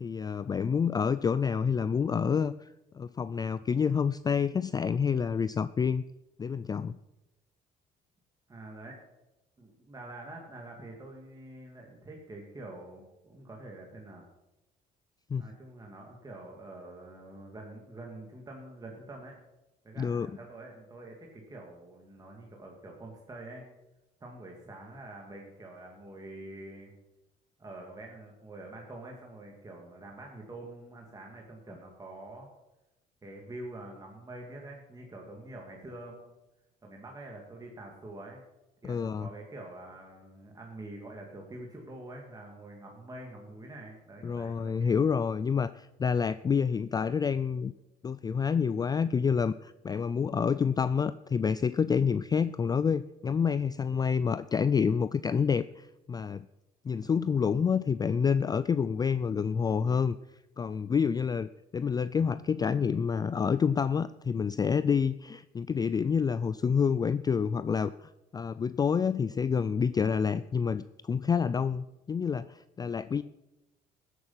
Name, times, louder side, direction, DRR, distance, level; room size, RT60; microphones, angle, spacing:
voice 1, 0.0-2.7 2.9-6.0 6.4-7.0 15.3-15.5 20.0-20.3 38.8-39.3 44.2-47.7 48.0-56.5 56.8-60.2 60.6-73.2, left 6 dB, 25° left, 14 dB, 0.3 m, -28 dB
voice 2, 8.5-9.0 9.6-14.3 15.4-19.4 19.8-23.6 24.2-26.9 27.6-32.5 33.2-36.3 36.8-38.4 38.8-45.0, right 2 dB, 20° right, 0 dB, 2.2 m, -46 dB
14.5 x 8.3 x 5.7 m, 0.96 s
cardioid pair, 110°, 17 cm